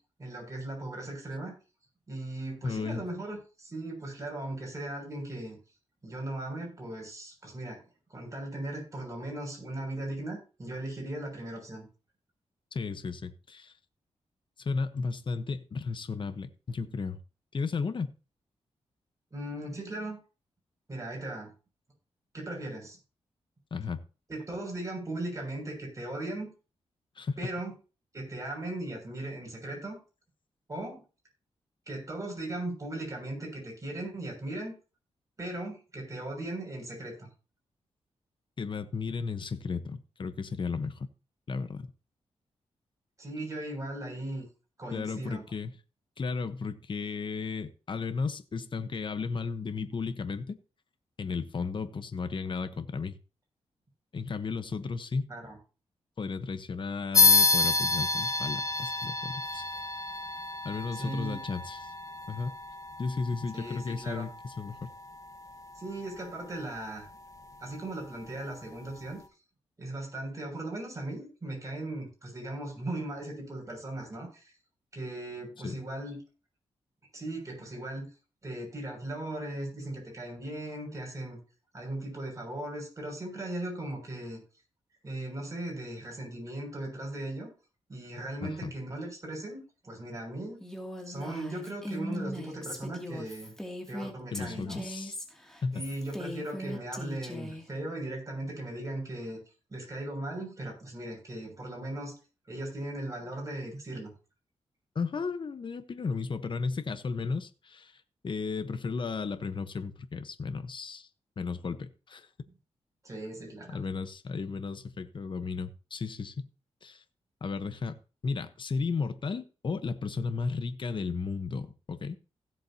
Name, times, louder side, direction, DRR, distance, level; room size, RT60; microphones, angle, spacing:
voice 1, 0.2-1.5 2.1-5.6 6.0-7.8 8.1-11.9 19.3-20.2 20.9-21.5 22.3-23.0 24.3-26.5 27.4-27.7 28.1-29.9 30.7-31.0 31.9-34.7 35.4-37.3 43.2-44.4 44.8-45.4 55.3-55.6 60.9-61.4 63.5-64.3 65.8-67.1 67.6-69.2 69.8-74.5 74.9-76.2 77.1-78.1 78.4-81.4 81.7-84.4 85.0-87.5 87.9-90.6 91.0-93.5 93.9-94.9 95.7-99.4 99.7-102.1 102.5-104.1 113.0-113.8, right 1 dB, 30° right, 0 dB, 6.6 m, -38 dB
voice 2, 2.6-3.0 12.7-13.7 14.6-17.2 17.5-18.1 23.7-24.0 27.2-27.4 38.6-41.1 41.5-41.9 44.9-45.7 46.2-50.6 51.2-53.2 54.1-55.3 56.2-59.7 60.6-61.9 62.3-62.5 63.0-64.9 75.6-75.8 88.4-88.7 94.3-95.2 95.6-95.8 104.9-111.1 111.4-112.3 113.7-116.5 116.8-117.0 117.4-118.0 118.2-122.2, left 4 dB, 50° left, 10 dB, 1.1 m, -34 dB
sound 1, 57.1-67.1, left 3 dB, 30° left, 1.4 m, -29 dB
Female speech woman speaking, 90.6-97.6, equal, 5° left, 2.6 m, -39 dB
16.5 x 7.5 x 2.9 m, 0.34 s
cardioid pair, 85°, 11 cm